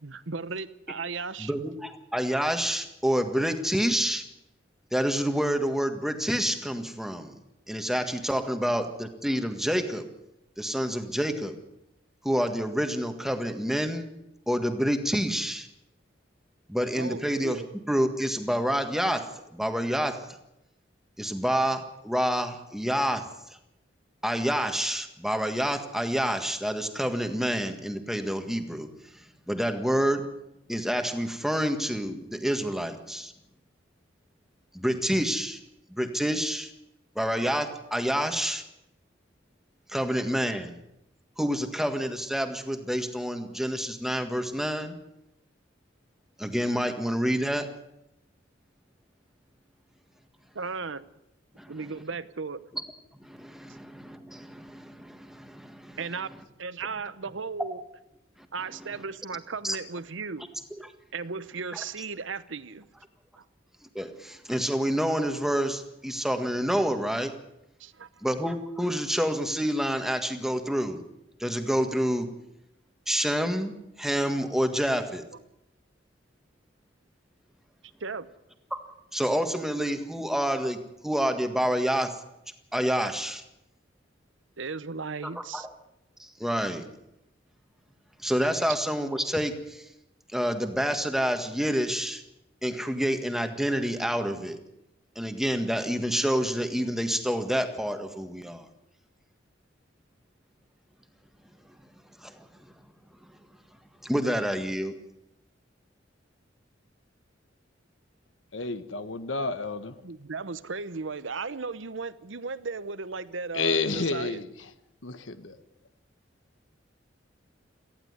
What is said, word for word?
Berrit Ayash. Ayash or British. That is where the word British comes from. And it's actually talking about the seed of Jacob, the sons of Jacob, who are the original covenant men, or the British. But in the Paleo Hebrew, it's Barayath. Barayath. It's Barayath. Ayash. Barayath Ayash. That is covenant man in the Paleo Hebrew. But that word is actually referring to the Israelites. British. British. Barayath Ayash. Covenant man. Who was the covenant established with based on Genesis nine, verse nine? Again, Mike, want to read that? All right. Let me go back to it. And I, and I, behold, I established my covenant with you and with your seed after you. Okay. And so we know in this verse, he's talking to Noah, right? But who, who's the chosen seed line actually go through? Does it go through Shem, Ham, or Japheth? Shem. So ultimately, who are the who are the Barayath Ayash? The Israelites. Right. So that's how someone would take uh, the bastardized Yiddish and create an identity out of it. And again, that even shows you that even they stole that part of who we are. With that, I yield. Hey, that would die, Elder. That was crazy, right? I know you went you went there with it like that. Uh, hey, look at that.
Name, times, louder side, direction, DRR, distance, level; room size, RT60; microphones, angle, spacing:
voice 1, 0.0-1.5 17.0-17.7 50.5-51.0 51.7-52.6 56.0-56.3 56.6-57.8 58.5-60.5 61.1-62.9 63.4-63.5 67.8-68.3 78.0-78.3 84.6-85.7 110.0-114.4, right 4 dB, 80° right, 15 dB, 0.9 m, -36 dB
voice 2, 1.4-4.2 4.9-7.4 7.7-10.1 10.6-11.6 12.2-14.1 14.5-15.7 16.7-17.6 17.9-20.2 21.2-23.3 24.2-28.9 29.5-30.3 30.7-33.3 34.7-35.6 35.9-36.7 37.1-38.6 39.9-40.7 41.4-44.9 46.4-47.7 51.6-52.0 53.2-56.4 57.6-57.7 58.6-59.0 59.6-59.8 60.7-60.8 61.7-62.0 63.9-67.4 68.2-71.0 71.4-72.3 73.1-75.2 78.7-78.8 79.1-82.2 82.7-83.4 85.2-85.7 86.2-86.9 88.2-89.8 90.3-92.2 92.6-94.6 95.1-98.7 102.2-102.5 104.0-105.0, equal, ahead, 6 dB, 1.7 m, -28 dB
voice 3, 108.5-109.9 113.5-114.7 115.0-115.6, left 4 dB, 80° left, 11 dB, 1.3 m, -30 dB
18.5 x 15.0 x 9.6 m, 0.86 s
head